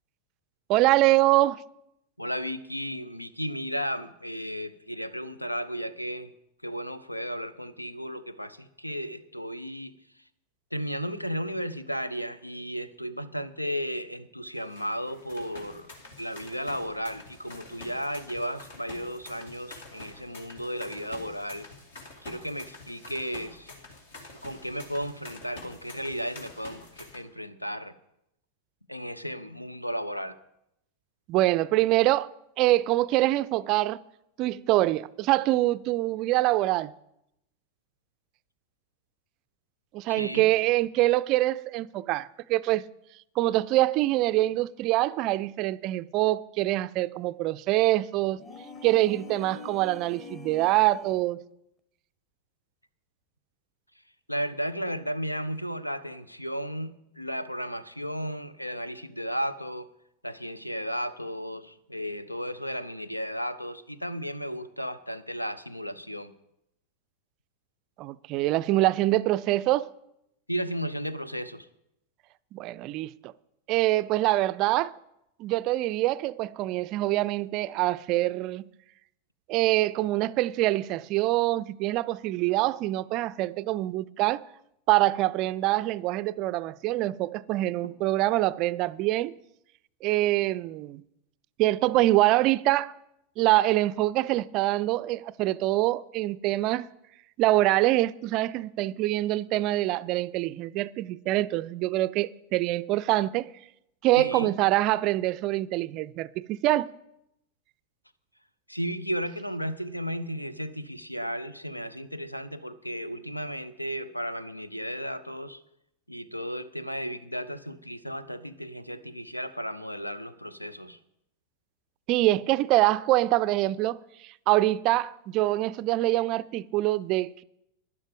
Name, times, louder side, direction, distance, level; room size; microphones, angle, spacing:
voice 1, 0.7-1.6 31.3-32.3 32.6-34.0 34.4-36.9 39.9-42.8 43.4-48.4 48.8-51.4 68.0-69.9 72.5-73.3 73.7-74.9 75.4-78.7 79.5-84.4 84.9-89.4 90.0-91.0 91.6-92.9 93.4-96.9 97.4-103.5 104.0-106.9 122.1-127.4, right 16 dB, 40° right, 0.4 m, -25 dB
voice 2, 2.2-6.3 6.6-10.0 10.7-15.9 16.2-21.7 22.2-23.7 24.4-27.9 28.9-30.4 40.1-40.5 54.3-59.9 60.2-66.3 70.5-71.7 104.2-104.5 108.7-115.6 116.1-121.0, equal, 85° left, 0.6 m, -34 dB
sound 1, 14.5-27.2, left 2 dB, 65° left, 2.3 m, -47 dB
sound 2, 48.3-51.3, left 4 dB, 20° left, 1.3 m, -45 dB
11.5 x 11.0 x 5.1 m
figure-of-eight pair, 90°, 0 cm